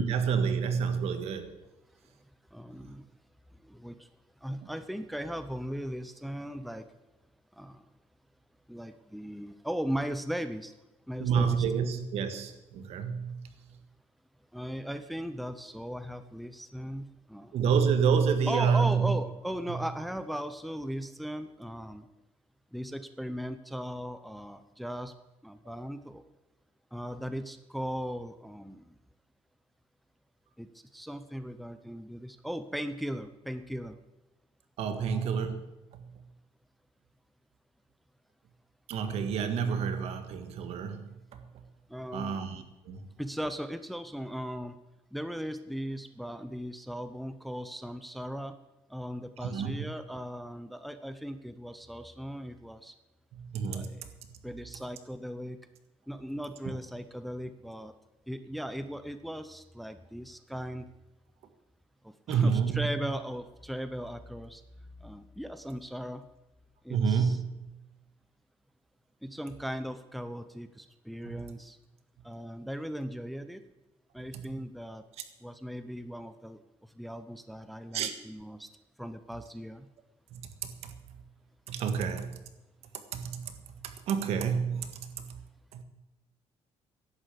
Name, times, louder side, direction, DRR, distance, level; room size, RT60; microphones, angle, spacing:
voice 1, 0.0-1.5 2.8-2.9 11.2-13.4 17.5-19.2 34.8-35.6 35.9-36.1 38.9-41.4 42.1-43.0 49.4-49.7 53.3-53.9 62.3-62.9 66.9-67.7 71.2-71.5 74.3-74.5 77.9-78.1 80.3-80.9 81.7-82.4 83.1-83.5 83.8-85.3 85.7-85.8, right 6 dB, 70° right, 8 dB, 1.7 m, -29 dB
voice 2, 2.5-3.1 3.6-4.1 4.4-6.9 7.6-7.8 8.7-10.7 11.1-11.8 14.5-17.5 18.5-22.0 22.7-25.1 25.4-26.2 26.9-28.9 30.6-34.0 35.0-35.3 41.9-42.4 43.2-44.8 45.1-48.5 48.9-52.9 53.6-54.0 54.4-55.6 56.1-57.9 58.3-60.9 62.0-64.6 65.0-66.2 66.8-67.4 69.2-71.8 72.2-73.6 74.1-75.0 75.4-76.6 77.0-78.7 79.0-79.9, equal, ahead, 10 dB, 0.6 m, -38 dB
11.0 x 10.5 x 8.2 m, 1.0 s
cardioid pair, 155°, 11 cm